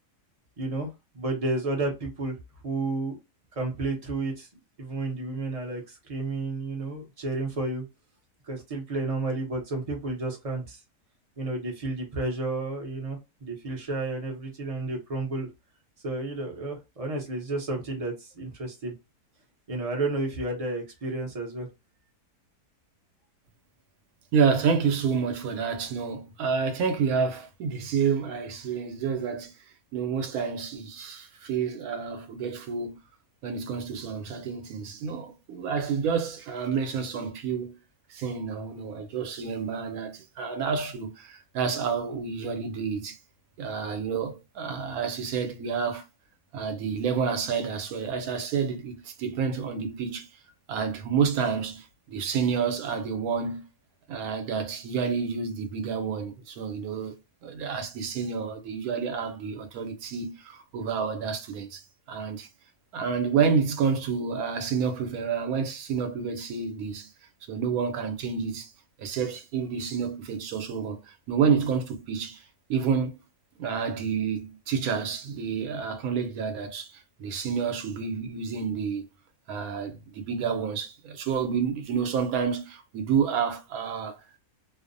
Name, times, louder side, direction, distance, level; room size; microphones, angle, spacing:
voice 1, 0.6-0.9 1.1-2.4 2.6-3.2 3.5-4.5 4.8-7.8 8.4-10.8 11.4-15.5 16.0-18.9 19.7-21.7, right 2 dB, 45° right, 0.4 m, -31 dB
voice 2, 24.3-29.5 29.9-33.0 33.4-37.8 38.1-43.2 43.6-46.0 46.5-50.3 50.7-53.7 54.1-61.8 62.1-62.5 62.9-67.1 67.5-68.7 69.0-73.2 73.6-79.1 79.5-84.2, right 6 dB, 70° right, 1.0 m, -29 dB
2.6 x 2.0 x 2.5 m
omnidirectional pair, 1.7 m